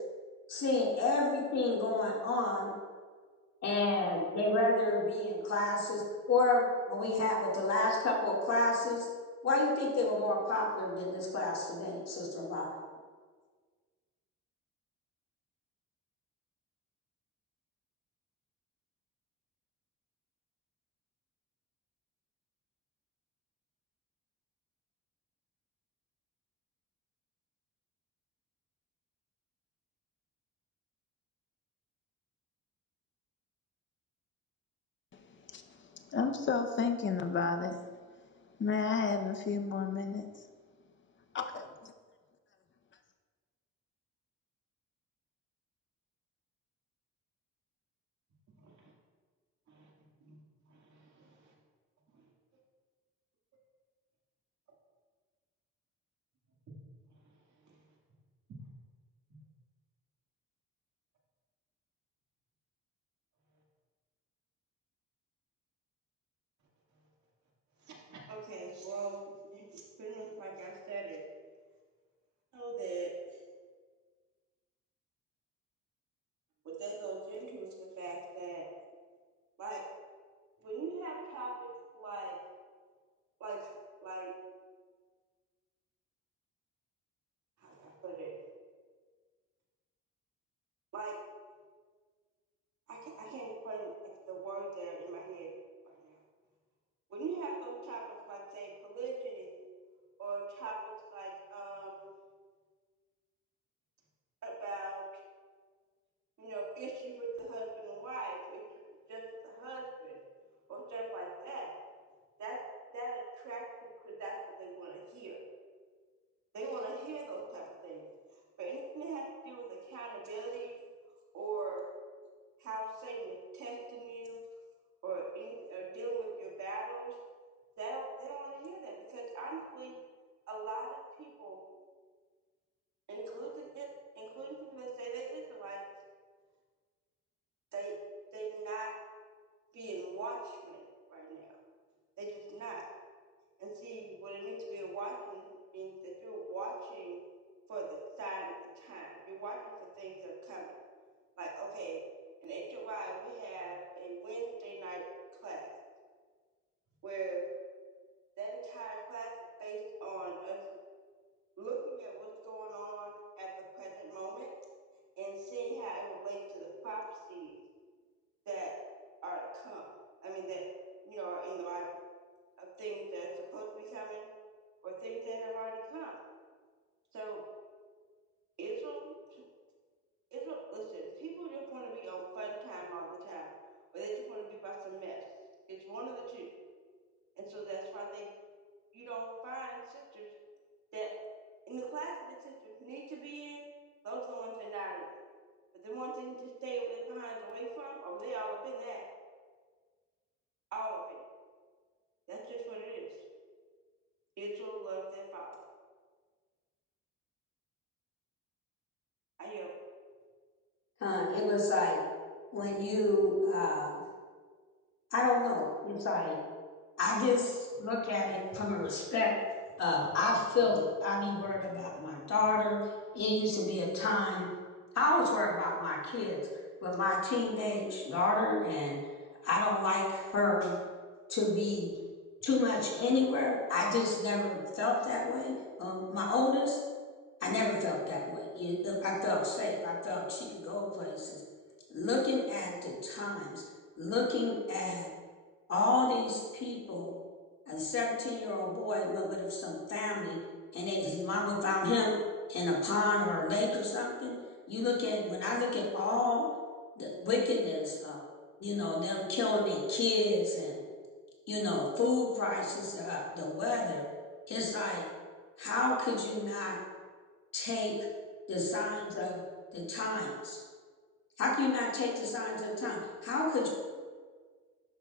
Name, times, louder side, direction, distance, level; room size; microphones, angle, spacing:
voice 1, 0.5-2.7 3.6-6.0 6.3-9.1 9.4-12.7 211.0-212.0 212.5-214.0 215.1-216.4 217.0-219.3 219.8-224.5 224.9-226.4 226.8-229.0 229.4-230.8 231.3-231.9 232.4-236.8 237.4-241.4 241.9-243.6 244.0-245.1 245.7-247.1 247.7-250.4 250.7-252.1 252.5-254.3 254.7-256.5 257.0-258.2 258.6-260.8 261.5-264.0 264.5-265.0 265.6-266.8 267.5-268.0 268.5-269.4 269.7-270.6 271.4-273.7, left 2 dB, 60° left, 2.2 m, -31 dB
voice 2, 35.5-37.8 38.6-40.4 41.3-41.9, left 5 dB, 40° left, 0.8 m, -32 dB
voice 3, 48.6-48.9 49.7-49.9 50.2-50.4 50.7-51.5 52.1-52.2 57.6-57.8 58.5-58.6 59.3-59.4 67.8-69.2 69.5-71.2 72.5-73.4 76.6-78.6 79.6-79.8 80.6-81.7 81.9-82.4 83.4-83.8 84.0-84.3 87.6-88.3 90.9-91.2 92.9-93.9 94.3-95.5 95.8-96.2 97.1-99.6 100.2-102.1 104.4-105.0 106.4-108.6 109.1-110.2 110.7-111.7 112.4-112.6 112.9-115.4 116.5-118.1 118.6-120.8 121.3-121.8 122.6-124.4 125.0-127.2 127.8-129.9 130.5-131.6 133.1-133.9 134.1-135.8 137.7-137.9 138.3-138.9 139.7-141.5 142.2-142.8 143.6-145.5 145.7-147.2 147.7-150.7 151.4-152.0 152.4-155.0 155.3-155.7 157.0-157.4 158.4-159.3 159.6-160.6 161.6-164.5 165.2-167.5 168.5-168.7 169.2-169.9 170.2-170.6 171.0-172.0 172.6-174.3 174.8-176.2 177.1-177.4 178.6-179.4 180.3-183.5 183.9-185.2 185.7-186.5 187.4-188.3 188.9-190.3 190.9-191.1 191.7-193.7 194.0-195.1 195.8-199.0 200.7-201.2 202.3-203.2 204.4-205.6 209.4-209.7, right 3 dB, 65° right, 2.1 m, -41 dB
11.0 x 6.2 x 2.4 m
cardioid pair, 90°, 30 cm